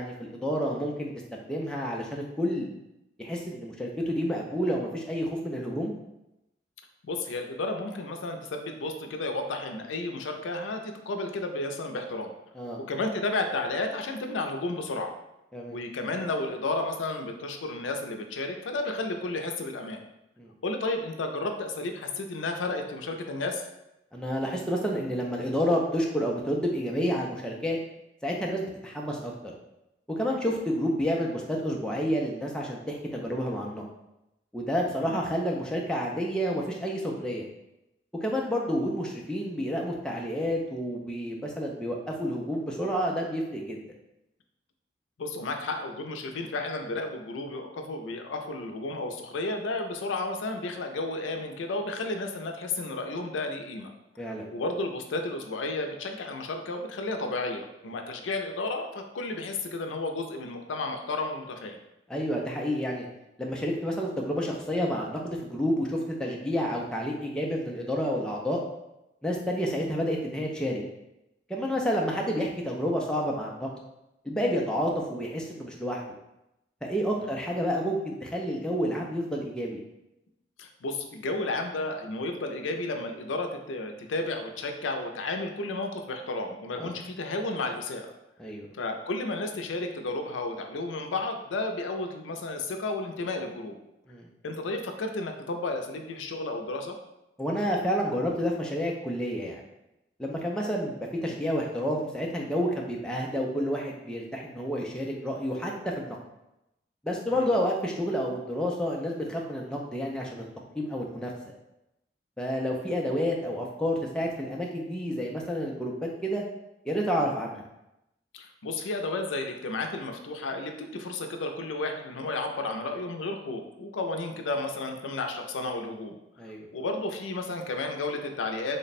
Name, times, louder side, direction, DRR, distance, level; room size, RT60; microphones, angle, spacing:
voice 1, 0.0-2.7 3.2-5.9 12.5-12.8 15.5-15.8 20.4-20.5 24.1-27.8 28.2-29.5 30.2-33.8 34.5-37.4 38.2-43.8 54.2-54.5 62.1-63.1 63.4-68.6 69.2-70.8 71.5-73.7 74.2-76.0 76.8-79.8 86.8-86.9 88.4-88.7 94.1-94.3 97.4-99.6 100.2-106.2 107.0-110.5 110.8-111.3 112.4-116.4 116.9-117.6 126.4-126.7, equal, 5° left, -2 dB, 0.3 m, -29 dB
voice 2, 7.0-10.8 11.1-12.4 12.9-15.1 15.7-20.0 20.6-23.6 35.0-35.2 45.2-53.9 54.2-61.8 77.1-77.3 80.6-88.1 88.8-93.8 94.4-96.9 107.3-107.5 118.3-126.2 126.7-128.8, left 2 dB, 90° left, 5 dB, 0.4 m, -32 dB
3.3 x 2.1 x 4.1 m, 0.89 s
head